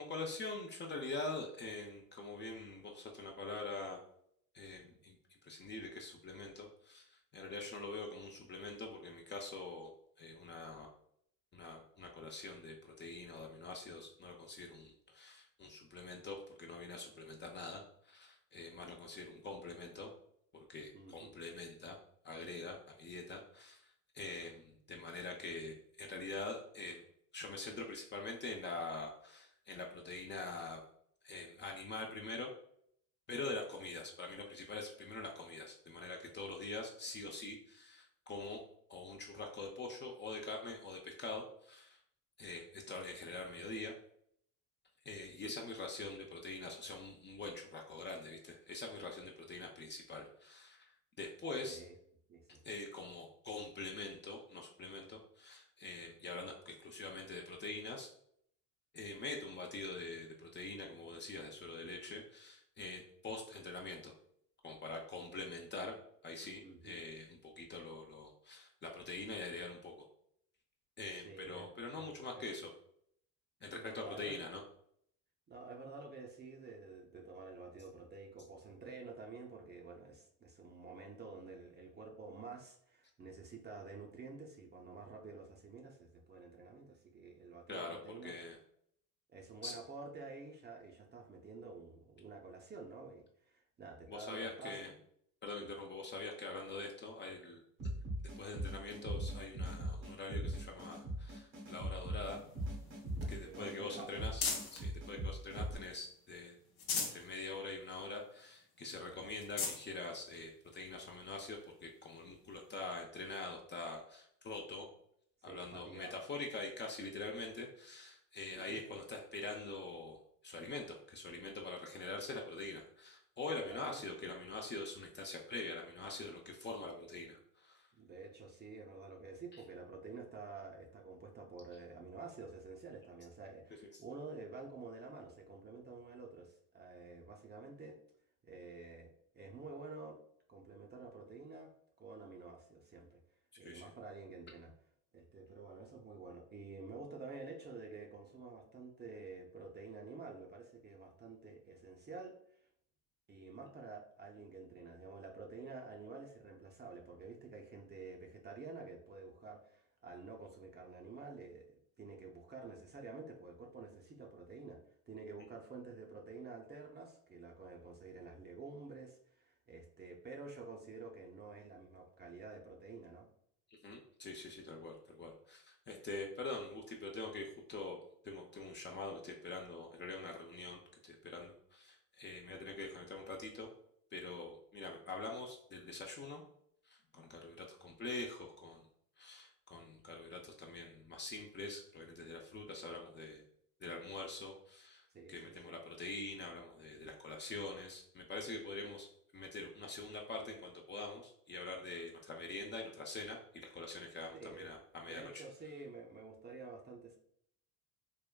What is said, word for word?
Como colación, yo en realidad, eh, como bien vos usaste una palabra eh, im- imprescindible que es suplemento, en realidad yo no lo veo como un suplemento porque en mi caso eh, una, una, una colación de proteína o de aminoácidos no lo considero un, un suplemento porque no viene a suplementar nada, eh, más lo considero un complemento porque Ujú. complementa, agrega a mi dieta, eh, de manera que en realidad eh, yo me centro principalmente en la, en la proteína eh, animal primero, pero de las comidas. Para mí lo principal es primero las comidas, de manera que todos los días, sí o sí, como o un churrasco de pollo, o de carne, o de pescado, eh, esto en general al mediodía, eh, y esa es mi ración de proteínas, o sea, un, un buen churrasco grande, ¿viste? Esa es mi ración de proteínas principal. Después, Sí, sí, sí. eh, como complemento, no suplemento, eh, y hablando exclusivamente de proteínas, eh, meto un batido de, de proteína, como vos decías, de suero de leche, eh, post entrenamiento, como para complementar, ahí sí, Ujú. eh, un poquito lo- lo- la proteína y agregar un poco. Eh, Sí, pero, es, pero no mucho más que es, eso, en es respecto a verdad, proteína, ¿no? no, es verdad lo que decís de, de- de tomar el batido proteico post-entreno también, porque bueno, es, es un momento donde el, el cuerpo más necesita de nutrientes y cuando más rápido los asimilas es después del entrenamiento. Así que el batido de Claro, proteína porque es un buen s- aporte ahí ya, y ya estás metiendo un- una colación, ¿no? Y nada, te vos está dando, sabías estás, que, perdón que interrumpo, vos sabías que hablando de esto, hay el- después de entrenamientos hay una- un horario que se llama la hora dorada, que después de que vos escuchado. entrenás, sí, después de que vos entrenás tenés de, entre media hora y una hora que se recomienda que ingieras eh, proteínas o aminoácidos porque como el músculo está entrenado, está roto, Sí, hablando fatigado. metafórica y casi literalmente, eh, ahí es Ujú. cuando está esperando su alimento, que su alimento para regenerarse es la proteína. O el Claro. aminoácido, que el aminoácido es una instancia previa, el aminoácido es lo que forma la proteína. De hecho, sí, es verdad lo que decís, porque la proteína está, está compuesta por eh, aminoácidos esenciales también. O sea, eh, Sí, sí. uno eh, van como de la mano, se complementan uno al otro. Es, eh, básicamente, eh, es muy bueno complementar la proteína con aminoácidos siempre, eh, Sí, y más sí. para alguien que entrena. Este, pero bueno, eso es muy bueno. Y me gusta también el hecho de que consumas bastante proteína animal. Me parece que es bastante esencial y más para alguien que entrena. Digamos, la proteína animal es irreemplazable, porque viste que hay gente vegetariana que puede buscar, al no consumir carne animal, eh, tiene que buscar necesariamente, porque el cuerpo necesita proteína, tiene que buscar fuentes de proteína alternas, que la pueden conseguir en las legumbres, este, pero yo considero que no es la misma calidad de proteína, ¿no? Ujú. Sí, sí, sí, tal cual, tal cual. Este, perdón, Gusti, pero tengo que justo, tengo, tengo un llamado que estoy esperando, en realidad una reunión que estoy esperando. Eh, me voy a tener que desconectar un ratito, pero mira, hablamos del desayuno, con carbohidratos complejos, con, con carbohidratos también más simples, provenientes de las frutas, hablamos de, del almuerzo, Sí, que sí, metemos sí. la proteína, hablamos de, de las colaciones. Me parece que podríamos meter una segunda parte en cuanto podamos y hablar de nuestra merienda y nuestra cena y las colaciones que hagamos también Sí, a, a de medianoche. hecho sí, me, me gustaría bastante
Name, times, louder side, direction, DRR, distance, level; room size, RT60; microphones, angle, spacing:
voice 1, 0.0-4.0 4.5-5.2 5.4-9.9 10.2-10.9 11.5-20.1 20.5-22.0 22.2-27.0 27.3-30.8 31.2-32.5 33.3-38.6 38.9-42.0 42.4-43.9 45.1-50.9 51.2-51.8 52.6-58.1 58.9-64.1 64.6-65.9 66.2-70.0 71.0-72.7 73.6-74.6 87.7-88.0 88.2-88.6 89.6-89.8 94.1-94.9 95.4-97.6 98.4-102.4 103.3-104.4 104.7-106.6 106.9-114.9 115.4-127.9 133.9-134.0 143.6-143.8 173.8-178.0 178.2-183.7 184.1-186.4 186.9-188.9 189.2-193.4 193.8-199.1 199.3-205.4, left 3 dB, 25° left, 1 dB, 0.5 m, -45 dB
voice 2, 20.9-21.3 51.6-51.9 52.3-52.6 66.6-67.0 71.1-71.7 72.0-72.1 72.3-72.5 73.7-74.4 75.5-88.3 89.3-95.0 103.1-104.2 109.0-109.3 115.5-116.1 118.5-118.8 123.6-124.0 127.9-138.0 138.4-140.2 140.5-141.7 142.0-143.2 143.6-144.7 145.1-152.4 153.3-164.8 165.1-173.3 182.5-182.6 195.1-195.7 198.8-198.9 204.3-204.7 205.0-207.2, right 4 dB, 25° right, 1 dB, 0.5 m, -50 dB
sound 1, 97.8-105.7, right 1 dB, 85° right, 1.1 m, -41 dB
sound 2, 102.2-104.9 105.4-106.2 106.6-107.3 107.7-107.8 108.2-108.3 108.9-109.0 109.3-109.8 110.6-110.7 112.5-112.6, left 5 dB, 90° left, 0.7 m, -40 dB
3.6 x 2.1 x 2.2 m, 0.67 s
hypercardioid pair, 70°, 41 cm